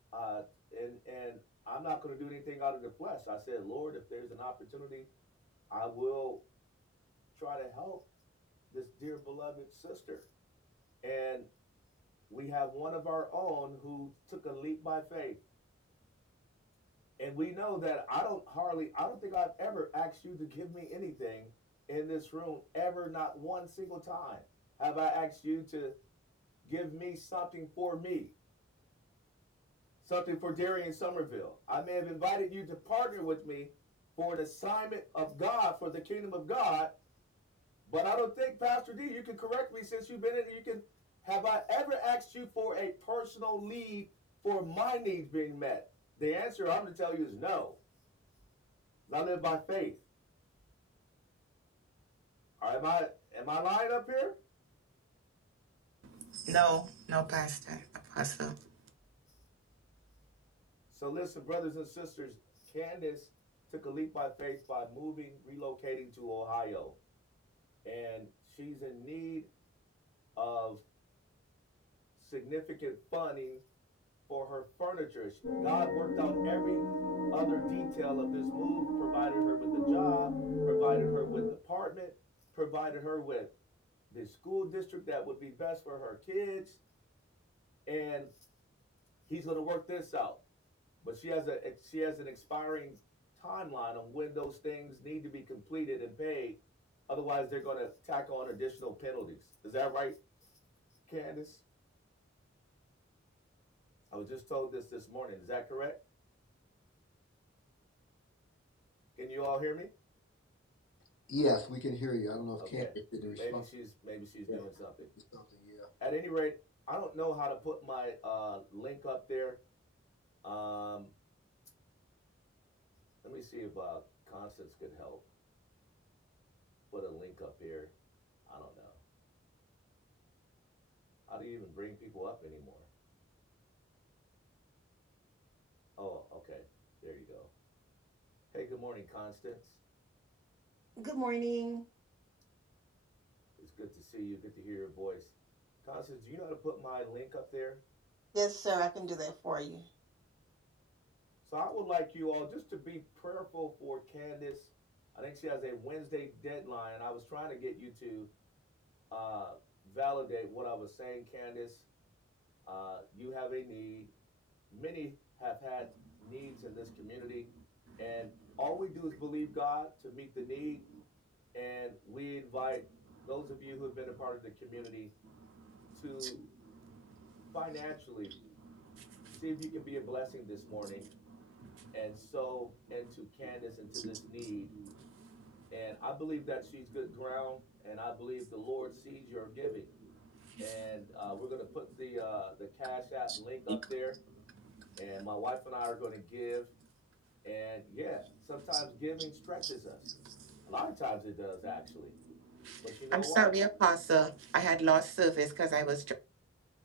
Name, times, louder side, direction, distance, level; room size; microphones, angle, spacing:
voice 1, 0.1-0.4 0.7-1.4 1.7-5.0 5.7-6.4 7.4-8.0 8.7-10.2 11.0-11.5 12.3-15.4 17.2-21.5 21.9-24.4 24.8-25.9 26.6-28.3 30.1-33.7 34.2-36.9 37.9-40.8 41.2-44.0 44.4-45.8 46.2-47.7 49.1-49.9 52.6-54.3 61.0-62.3 62.7-63.3 63.8-66.9 67.8-68.3 68.6-69.4 70.4-70.8 72.3-73.6 74.3-76.8 77.3-80.3 80.7-82.1 82.5-83.5 84.1-86.6 87.9-88.3 89.3-90.4 91.0-93.0 93.4-96.5 97.1-99.4 99.6-100.1 101.1-101.6 104.1-105.9 109.2-109.9 112.6-112.9 113.4-115.1 116.0-116.6 116.9-119.5 120.4-121.1 123.2-124.0 124.3-125.2 126.9-127.9 128.5-128.9 131.3-132.8 136.0-136.6 137.0-137.5 138.5-139.6 143.8-143.9 144.1-145.2 145.9-147.8 151.5-154.5 155.1-158.2 159.1-159.6 159.8-161.8 162.7-164.1 164.7-165.1 165.4-165.9 166.2-167.4 168.0-168.3 168.6-170.8 171.5-172.8 173.2-175.1 176.0-176.5 177.5-178.3 179.4-181.0 181.9-184.7 185.7-189.8 190.6-194.1 195.0-196.6 197.4-198.2 198.5-200.0 200.7-202.1 202.8-203.5, equal, 40° left, 0.8 m, -38 dB
voice 2, 56.3-58.5 166.8-166.9 170.5-170.6 176.1-176.3 176.9-177.2 178.6-179.4 179.7-179.8 181.6-181.9 183.4-183.5 183.9-185.5 189.6-189.7 190.6-190.8 193.3-193.4 193.7-193.8 198.7-198.8 199.6-199.7 200.0-200.3 202.5-206.1, right 6 dB, 90° right, 0.4 m, -32 dB
sound 1, 75.4-81.5, left 1 dB, 90° left, 1.0 m, -33 dB
voice 3, 111.3-112.8 113.1-113.6 114.5-114.6 115.3-115.9, left 1 dB, 70° left, 0.6 m, -35 dB
voice 4, 141.0-141.9 148.3-149.9, right 3 dB, 20° right, 0.5 m, -35 dB
2.5 x 2.2 x 2.3 m
head